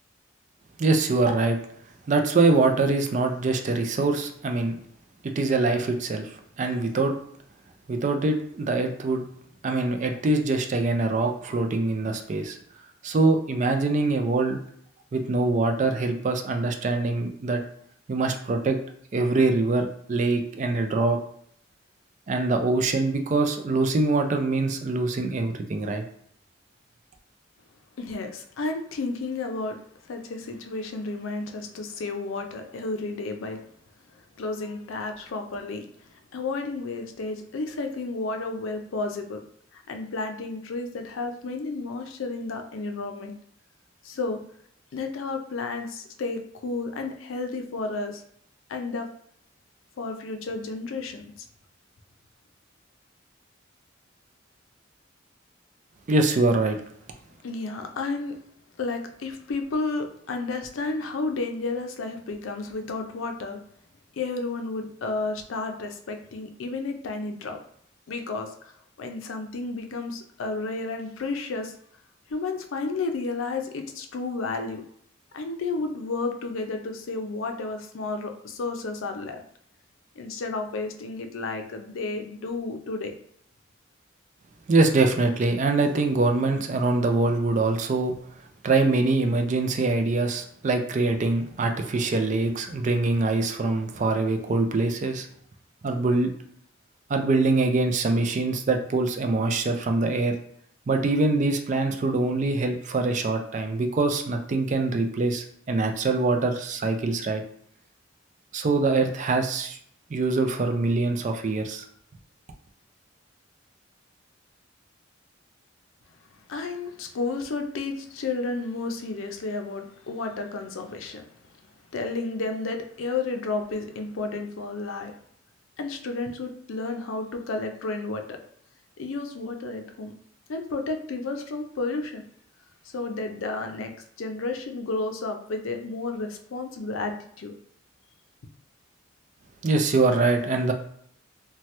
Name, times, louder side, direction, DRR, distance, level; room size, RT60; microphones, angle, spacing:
voice 1, 0.8-1.6 2.1-4.8 5.2-7.1 7.9-9.2 9.6-12.6 13.0-14.6 15.1-17.6 18.1-18.8 19.1-21.2 22.3-26.0 56.1-56.8 84.7-88.1 88.6-95.3 95.8-96.3 97.1-100.3 100.9-107.4 108.5-109.8 110.1-111.9 139.6-140.7, right 3 dB, 40° right, 5 dB, 0.3 m, -24 dB
voice 2, 28.0-29.8 30.1-33.6 34.4-39.4 39.7-43.3 44.0-44.4 44.9-48.2 48.7-49.1 50.0-51.5 57.4-58.3 58.8-63.6 64.1-67.6 68.1-68.7 69.0-71.7 72.3-74.8 75.3-79.4 80.2-83.1 116.5-121.2 121.9-125.1 125.8-128.4 129.0-130.1 130.5-132.2 132.8-133.9 134.2-137.1 137.4-137.5, left 3 dB, 85° left, 5 dB, 0.5 m, -32 dB
2.8 x 2.2 x 3.1 m, 0.66 s
head